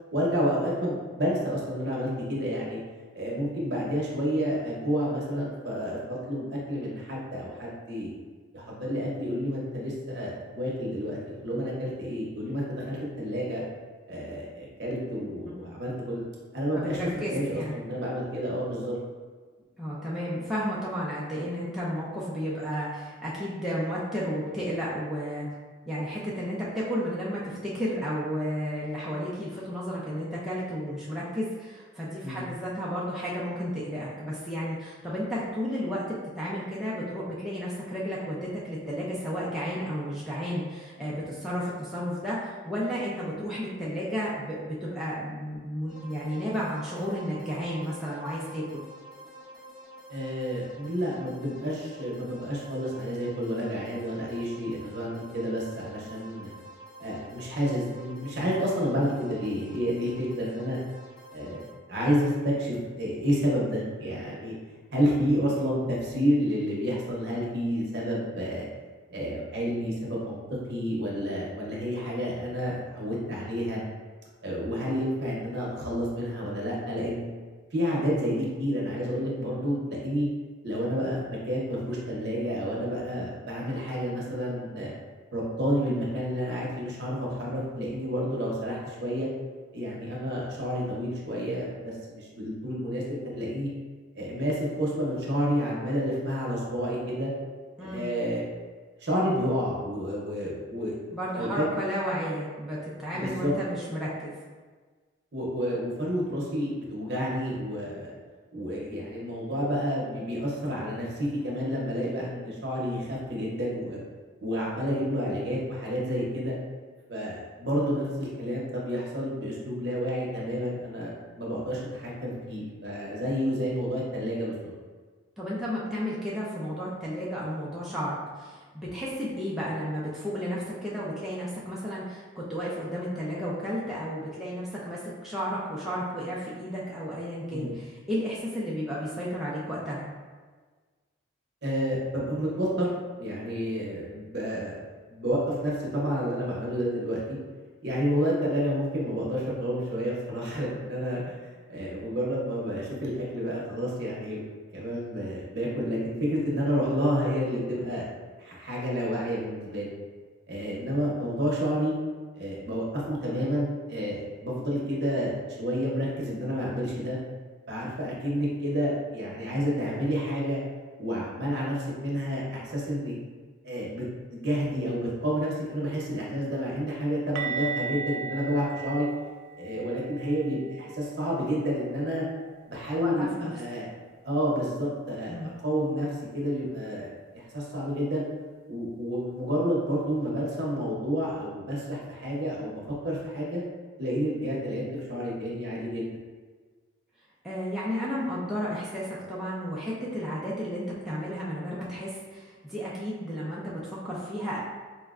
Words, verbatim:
وارجع وأوقات ب بانسى أصلًا إن أنا عملت كده يعني، آآ ممكن بعديها شوية أجوع مثلًا ف فاطلب أكل من حد أو حد يحضّر لي أكل يقول لي: "ما أنت لسه واكل دلوقتي." أقول لهم: "أنا أكلت إيه؟" يقولوا لي: "ما أنت دخلت التلاجة آآ كلت و وعملت كل" أنا ما ما بابقاش بتركّزش متخيّل أصلًا يعني. إن أنا باعمل كده، آه بالضبط. آه تمام، فاهمة طبعًا قد إيه إن أنت الموقف بيبقى أكيد موتِّر وبتقلق، ويعني حتّة إن أنت بتاكل من غير ما تفتكر أو اللي حواليك يلفتوا نظرك إن أنت كلت ومش مركّز، فدي في حد إمم. ذاتها برضه حاجة ممكن تقلقك. بس يعني طَب أنت طول الوقت بتتعامل كده بترو بتلاقي نَفْسك رجلك ودّتك للتلاجة سواء جعان أو مش جعان، آآ بتتصرّف التصرُّف ده، والّا أنت بتروح للتلاجة ب بتبقى م م يعني نابع عن شعور إنّك جعان مثلًا وعايز تاكل؟ آآ لأ، ما بتبقاش ما بابقاش خالص عايز آكل ولا جعان ولا أي شيء، أنا باعمل كده بس علشان آآ مش حاسس مش عارف أصلًا أنا باعمل كده ليه، هي دي الفكرة إن أنا آآ عايز أستكشف آآ إيه سبب ده، يعني هل في أصلًا تفسير للي بيحصل، هل في سبب آآ علمي، سبب منطقي والّا والّا هي حاجة أنا اتعودت عليها؟ آآ وهل ينفع إن أنا أتخلّص منها والّا لأ؟ لإن في عادات زي دي كتير، أنا عايز أقول لِك برضه تلاقيني لو أنا بقى في مكان ما فيهوش تلاجة أو أنا بقى باعمل حاجة مثلًا رابطاني بالمكان اللي أنا قاعد فيه مش هاعرف أتحرّك، تلاقيني برضه لو سرحت شوية يعني أنا شعري طويل شوية بس مش بالطول المناسب، فتلاقيني آآ ماسك خُصلة من شعري عمّال ألفّها على صباعي كده، إمم. آآ شعري بيُقع و و برضه وأوقات حركة لا واعية، بتتعامل بالضبط. وأنت مش مركّز. و و وفروة راسي بتوجعني و ويعني الموضوع بقى بي بيأثّر على نفسيتي كمان لمّا ألاقي بقى إن شعري خَف جدًا و وعمّال أجيب له علاجات وحاجات زي كده، فبرضه نفس الكلام ده بيحصل بأسلوب لا واعي تمامًا، أنا ما باقدرش أتحكّم فيه، فزيه زي موضوع التلاجة بالضبط. طب أنت أمّا بتعمل كده في موضوع التلاجة أو موضوع شعرك، بتحس بإيه بقى لمّا بتفوق لنفسك كده وبتلاقي نفسك مثلًا كنت واقف قدّام التلاجة وكلت، أو بتلاقي نفسك ماسك شعرك وشعرك وقع في إيدك أو أيًا كان، إمم. إيه الإحساس اللي بيبقى بيسيطر عليك وقتها؟ آآ بابقى متوتّر، يعني ب باوقّف نَفْسي طبعًا على اللي أنا باعمله ده دلوقتي، يعني موضوع التلاجة ممكن ما باقدرش أقاوم شوية بصراحة، لإن أنا آآ مجرّد ما باشوف الأكل بقى خلاص يعني كمان ب باكل، لكن فكرة إن أنا أروح لها هي اللي بتبقى ح حاجة لا واعية بالنسبة لي. آآ إنّما موضوع شعري آآ باوقّفه تمامًا، آآ بافضل كده شوية مركّز إن أنا ما أعملش ده، فعارفة أكنِّك كده يعني عايزة تعملي حاجة ومانعة نفسِك منها، إحساس إنِّك آآ بتجاهدي أو بتقاومي نفسِك، أنا باحس الإحساس ده مع إن حاجة تبدو تافهة جدًا إن أنا بالعب في شعري، آآ ولكن هي بيبقى إحساس صعب جدًا إن أنا باحاول توقّف نفسك. آآ آه بالضبط، آآ إمم. أقاوم نفسي كده بيبقى إحساس صعب جدًا، و وبمجرد برضه ما بانسى الموضوع أو باسرح في حاجة أو بافكّر في حاجة، تلاقيني رجعت لعبت في شعري تاني عادي جدًا. آآ يعني أنا مقدّرة إحساسك طبعًا، وحتّة العادات اللي أنت بتعملها من غير ما تحس، دي أكيد لمّا أنت بتفكّر فيها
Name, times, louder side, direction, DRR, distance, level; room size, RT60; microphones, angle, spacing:
voice 1, 0.1-2.8 3.1-8.1 8.5-13.6 14.1-16.2 16.5-19.0 32.2-32.4 50.1-56.5 57.0-60.8 61.3-61.6 61.9-64.5 64.9-68.7 69.1-70.4 70.7-73.8 74.4-77.3 77.7-80.3 80.6-84.9 85.3-89.3 89.7-93.7 94.2-97.3 97.8-98.4 99.0-100.9 101.3-101.6 103.1-103.6 105.3-108.1 108.5-114.0 114.4-116.5 117.1-124.5 137.5-137.7 141.6-142.9 143.2-144.7 145.1-147.2 147.8-154.4 154.7-158.1 158.4-159.9 160.5-161.9 162.3-165.3 165.6-167.2 167.7-170.6 171.0-173.1 173.6-174.0 174.3-179.1 179.6-182.2 182.7-183.9 184.2-186.1 186.3-187.1 187.3-188.2 188.7-193.6 194.0-196.1, equal, 55° right, -4 dB, 0.7 m, -30 dB
voice 2, 16.7-17.8 19.8-25.5 25.9-36.0 36.3-48.8 97.8-98.1 101.1-104.3 125.4-140.1 183.0-183.5 185.3-185.5 197.4-204.6, equal, ahead, -8 dB, 0.3 m, -33 dB
sound 1, 45.9-61.7, right 1 dB, 20° left, 0.7 m, -49 dB
sound 2, 177.4-183.1 183.4-183.6 184.0-184.1 187.4-187.5, right 6 dB, 80° right, 0.3 m, -38 dB
4.2 x 2.1 x 2.4 m, 1.4 s
head